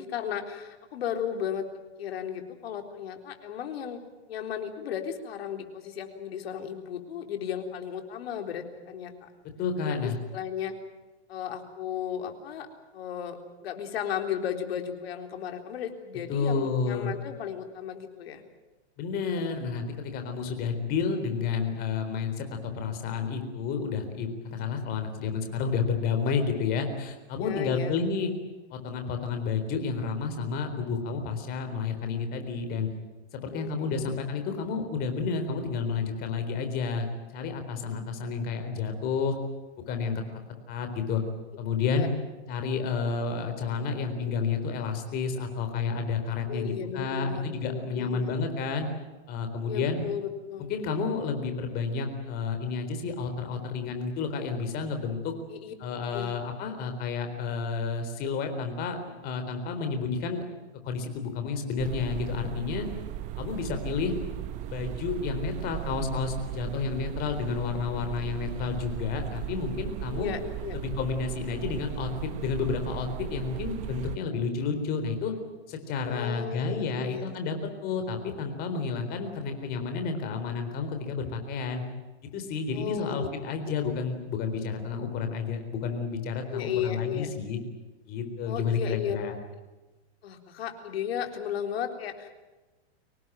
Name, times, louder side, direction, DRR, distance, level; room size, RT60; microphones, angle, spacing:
voice 1, 0.0-1.6 2.0-4.0 4.3-9.3 9.8-10.7 11.3-12.7 12.9-18.4 27.4-27.9 33.5-34.2 41.9-42.1 46.5-48.3 49.6-50.7 55.5-55.7 56.1-56.3 70.1-70.8 76.1-77.6 82.7-83.3 83.7-83.8 86.5-87.3 88.4-89.2 90.2-92.3, left 9 dB, 65° left, 5 dB, 3.9 m, -35 dB
voice 2, 9.6-10.2 16.3-17.2 19.0-28.3 28.7-32.9 33.3-37.1 37.3-39.4 39.9-40.2 40.7-41.2 41.6-42.1 42.5-48.9 49.3-50.0 50.6-55.3 55.8-60.4 60.8-62.9 63.4-64.1 64.7-70.3 70.7-75.3 75.7-77.6 77.8-81.8 82.3-87.6 88.1-89.4, left 5 dB, 30° left, 7 dB, 4.0 m, -30 dB
sound 1, 61.8-74.2, right 13 dB, 20° right, 0.8 m, -37 dB
25.0 x 19.0 x 9.2 m, 1.1 s
hypercardioid pair, 155°, 33 cm